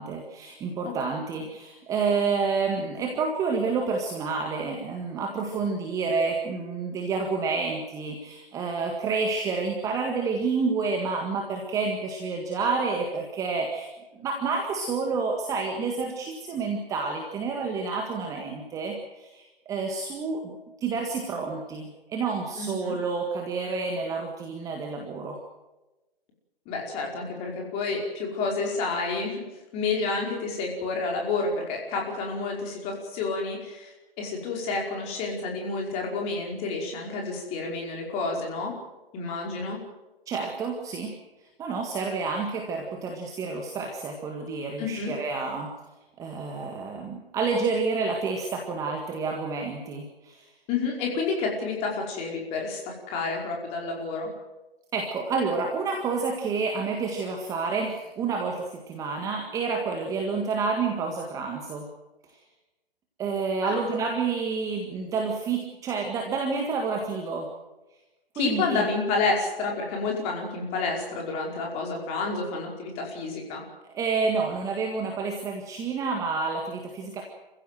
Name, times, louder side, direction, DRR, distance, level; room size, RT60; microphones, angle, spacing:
voice 1, 0.0-13.9 14.2-25.4 40.3-41.1 41.6-45.7 46.2-50.4 54.9-61.9 63.2-67.5 68.4-68.9 73.8-77.2, right 4 dB, 10° right, 2 dB, 1.8 m, -29 dB
voice 2, 22.6-23.0 26.7-29.5 29.7-33.9 34.2-38.7 39.1-39.8 44.8-45.1 50.7-54.3 63.6-63.8 68.4-73.6, left 4 dB, 20° left, 0 dB, 5.2 m, -29 dB
28.0 x 16.0 x 7.8 m, 1.1 s
figure-of-eight pair, 140°, 30 cm